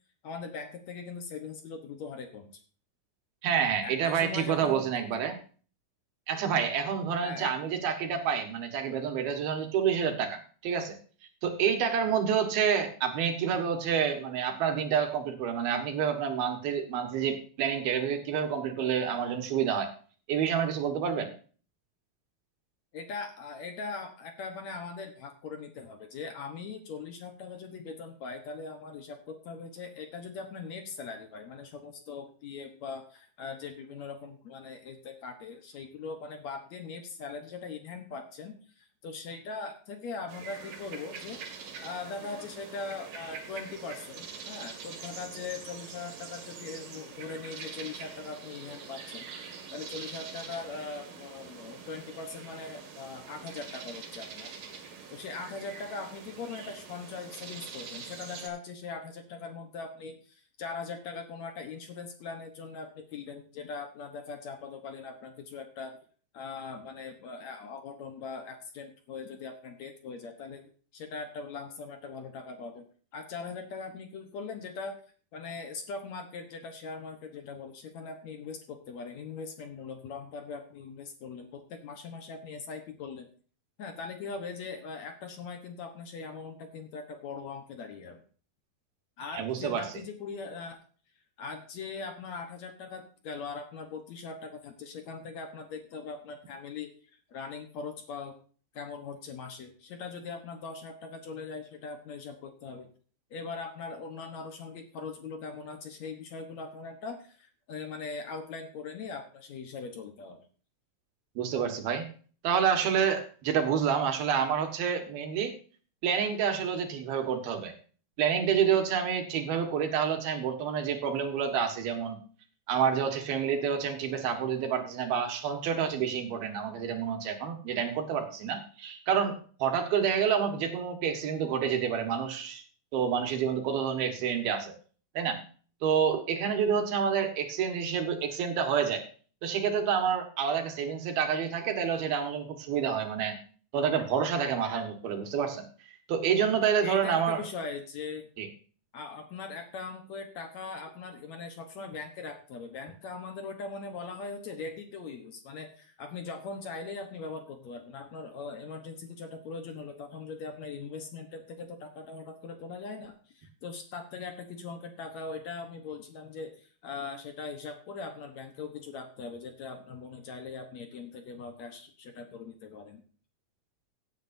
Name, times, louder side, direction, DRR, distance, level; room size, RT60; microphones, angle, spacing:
voice 1, 0.2-2.5 3.8-4.9 7.2-7.5 22.9-41.4 41.8-54.5 55.1-66.0 66.3-72.8 73.1-75.0 75.3-83.3 83.8-88.2 89.2-90.8 91.4-96.9 97.3-98.4 98.7-102.9 103.3-110.4 146.4-146.5 146.8-148.3 148.9-173.0, left 4 dB, 60° left, 6 dB, 2.1 m, -41 dB
voice 2, 3.4-5.4 6.3-11.0 11.4-19.9 20.3-21.3 89.3-89.9 111.4-112.1 112.4-115.6 116.0-117.7 118.2-122.2 122.7-132.6 132.9-134.7 135.2-135.4 135.8-139.0 139.4-143.4 143.7-145.7 146.1-147.4 148.4-148.5, right 7 dB, 85° right, 5 dB, 3.5 m, -28 dB
sound 1, 40.3-58.5, right 6 dB, 65° right, 3.6 m, -44 dB
16.5 x 9.9 x 2.7 m, 0.40 s
omnidirectional pair, 4.2 m